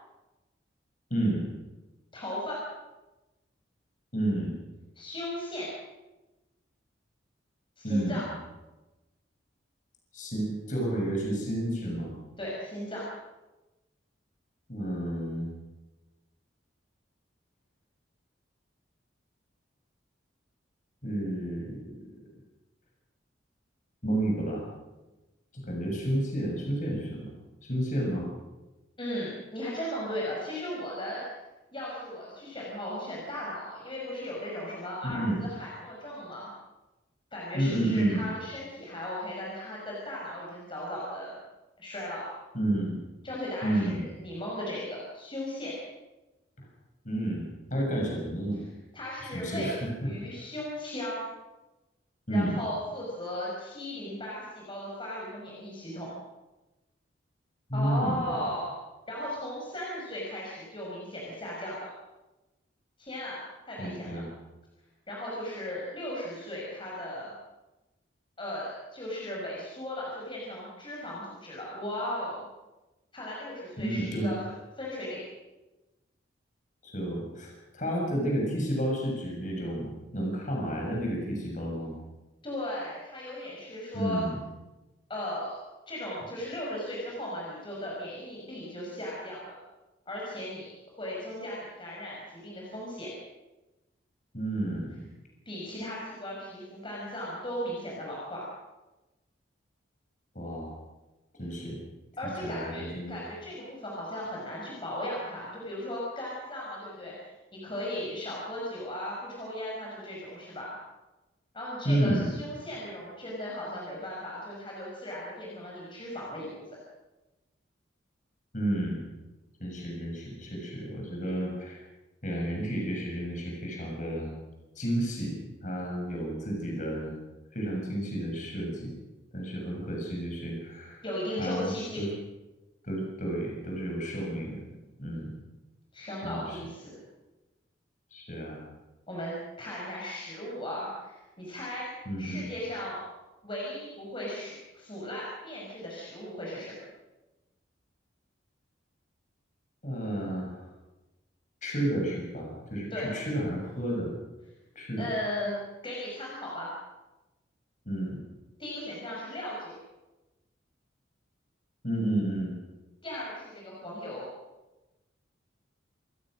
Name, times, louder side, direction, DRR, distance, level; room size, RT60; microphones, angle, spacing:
voice 1, 1.1-1.4 4.1-4.6 7.8-8.2 10.1-12.1 14.7-15.5 21.0-22.0 24.0-24.7 25.5-27.3 27.6-28.3 35.0-35.4 37.5-38.3 42.5-43.0 43.6-44.1 47.0-48.6 49.3-50.1 52.3-52.6 57.7-58.4 63.8-64.3 73.8-74.3 76.8-81.9 83.9-84.4 94.3-94.9 100.4-100.7 101.4-101.8 102.2-103.1 111.8-112.4 118.5-119.1 119.6-121.8 122.2-124.3 124.8-127.1 127.5-128.9 129.3-131.0 131.4-132.1 132.8-134.6 135.0-135.3 136.2-136.6 138.1-138.7 142.1-142.4 149.8-150.6 151.6-154.1 154.8-155.1 157.9-158.2 161.8-162.5, right 1 dB, 40° left, 0 dB, 6.9 m, -31 dB
voice 2, 2.1-2.6 5.0-5.7 7.8-8.2 12.4-13.0 29.0-31.2 31.7-36.5 37.3-41.3 41.8-42.3 43.2-45.7 48.9-51.2 52.3-56.1 57.7-58.7 59.1-61.9 63.0-64.2 65.1-67.3 68.4-72.5 73.1-74.4 74.8-75.3 82.4-84.2 85.1-85.6 85.9-89.6 90.1-93.1 95.5-98.5 102.2-107.1 107.5-110.7 111.5-116.6 131.0-132.0 135.9-137.0 139.1-141.9 142.2-143.0 143.4-146.7 152.9-153.2 155.0-155.5 155.8-156.7 158.6-159.8 163.0-164.3, left 1 dB, 25° left, -4 dB, 5.9 m, -37 dB
27.5 x 17.0 x 6.5 m, 1.1 s
head